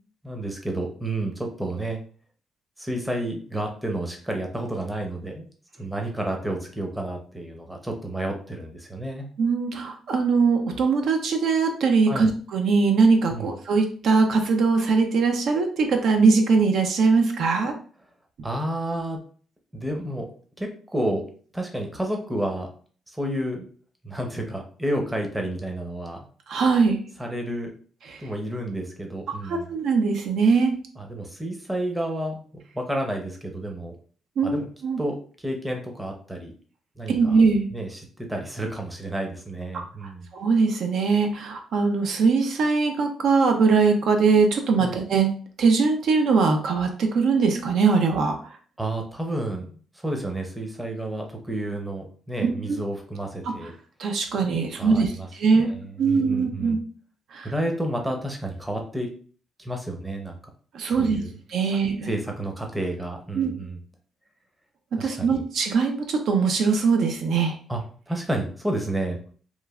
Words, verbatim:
なんですけど、うん、ちょっとね、水彩画ってのをしっかりやったことがないので、ちょっと何から手をつけようかなっていうのがちょっと迷ってるんですよね。うん、あの、お友達であったり、家はい。族に何かこう、うん。そういった活動をされていらっしゃるっていう方は身近にいらっしゃいますか？ああ、でも、結構確かに家族はそういう、なんていうか、絵を描いたりみたいなのははい。される人もいるんですけど、ああ、そうん。うなんですね。あ、でも水彩画はわからないですけど、でも、あ、でうんもきっうん。と経験とかあったり、ええ何かええ。ね、知ってたりするかもしれないですね。うん。そうですね。あの、水彩画か油絵かで、ちょっとまたはい。ね、手順っていうのは変わってくるんですかね、あれは。ああ、多分、そうですよね。水彩画は特有のね、うんうん。水を含ませあ、て確かにとそうですかありますよね。ね。うんうんうんうんうん。うん。油絵とまた確かに変わってきますよね、なんか、そういうそうですさね。制作の過程が。うんううん。ん。またその確かに。違いもちょっと面白そうですね。あ、確かにそうですね。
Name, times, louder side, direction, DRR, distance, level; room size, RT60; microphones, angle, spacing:
voice 1, 0.2-2.0 2.8-5.5 5.8-9.3 12.1-12.3 13.3-13.5 18.4-19.2 19.7-20.3 20.6-21.2 21.5-22.7 23.1-23.7 24.0-26.3 27.2-27.7 28.2-29.7 31.0-32.4 32.7-33.9 34.4-34.7 35.0-35.2 35.4-36.5 37.0-37.4 37.7-40.3 44.8-45.0 48.8-53.7 54.4-54.5 54.8-55.3 55.7-56.8 57.4-59.1 59.6-60.4 61.0-61.3 62.0-63.8 65.0-65.4 67.7-69.3, right 1 dB, 10° right, 2 dB, 0.7 m, -30 dB
voice 2, 9.4-17.7 26.5-27.0 28.1-28.2 29.4-30.7 34.4-35.0 37.1-37.7 40.3-45.3 45.6-48.4 52.4-52.8 54.0-55.7 56.0-56.8 57.3-57.5 60.7-61.2 61.5-62.1 63.3-63.5 65.0-67.6, right 4 dB, 70° right, 4 dB, 0.5 m, -21 dB
3.0 x 2.3 x 2.3 m, 0.43 s
cardioid pair, 90°, 0 cm